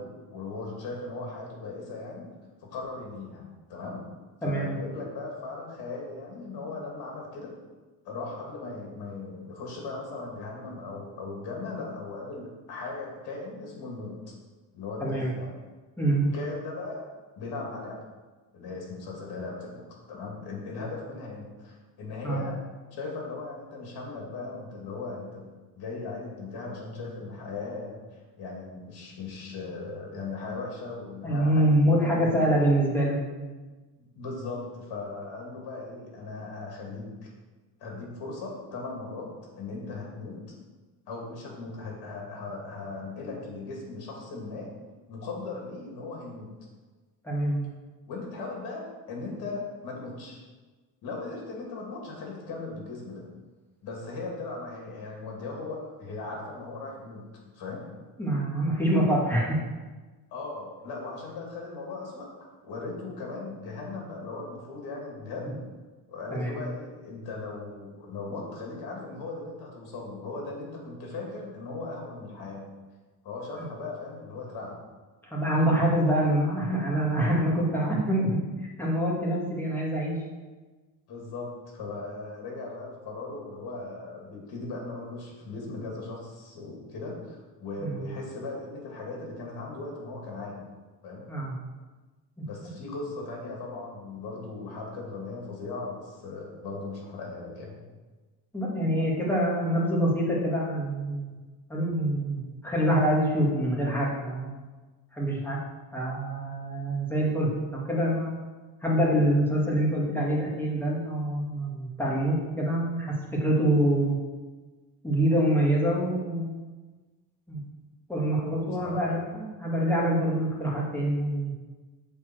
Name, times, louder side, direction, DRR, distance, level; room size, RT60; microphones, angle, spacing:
voice 1, 0.0-2.3 2.6-3.4 3.7-4.0 4.4-7.5 8.0-14.2 14.7-15.5 16.2-17.1 17.4-18.0 18.5-22.6 22.9-32.3 34.0-37.3 37.8-39.3 39.6-40.4 41.1-44.7 45.1-46.5 48.1-50.4 51.0-53.2 53.8-57.3 57.5-57.8 60.3-65.6 66.1-72.7 73.2-74.8 81.1-90.6 91.0-91.2 92.4-97.8 118.5-119.1, left 3 dB, 55° left, -1 dB, 2.9 m, -38 dB
voice 2, 4.4-4.8 15.0-15.3 16.0-16.3 22.2-22.5 31.2-33.5 47.2-47.7 58.2-59.6 66.3-66.6 75.3-78.4 78.8-80.2 87.8-88.1 91.3-91.6 92.4-92.5 98.5-101.4 101.7-104.6 105.1-105.6 105.9-108.4 108.8-114.2 115.0-116.5 117.5-117.6 118.1-121.5, right 1 dB, 5° left, -5 dB, 2.2 m, -25 dB
7.6 x 4.4 x 6.4 m, 1.3 s
cardioid pair, 135°, 44 cm